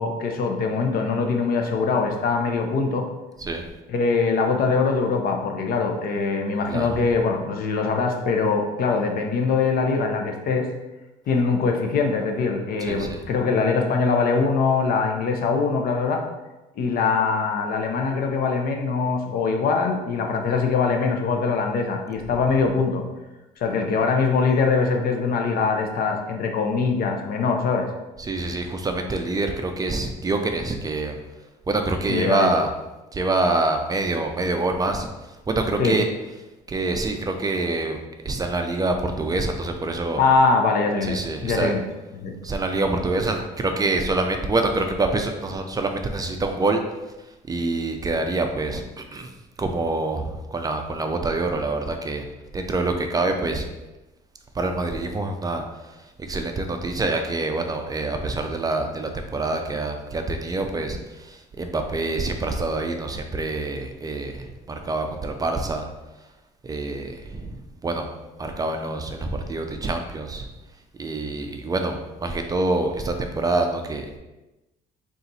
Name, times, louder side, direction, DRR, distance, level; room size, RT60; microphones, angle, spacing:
voice 1, 0.0-3.1 3.9-10.7 11.3-16.2 16.8-23.0 23.6-27.9 32.1-32.5 35.8-36.0 40.2-41.8 42.2-42.4, left 4 dB, 60° left, 3 dB, 0.7 m, -22 dB
voice 2, 12.8-13.2 28.2-31.2 31.7-32.7 33.1-36.1 36.7-40.2 41.0-41.8 42.4-46.8 47.2-49.3 49.6-52.3 52.5-53.6 54.5-65.9 66.6-68.1 68.4-70.5 71.0-74.2, right 2 dB, 20° right, 4 dB, 0.4 m, -26 dB
3.9 x 2.4 x 4.0 m, 1.0 s
cardioid pair, 110°, 17 cm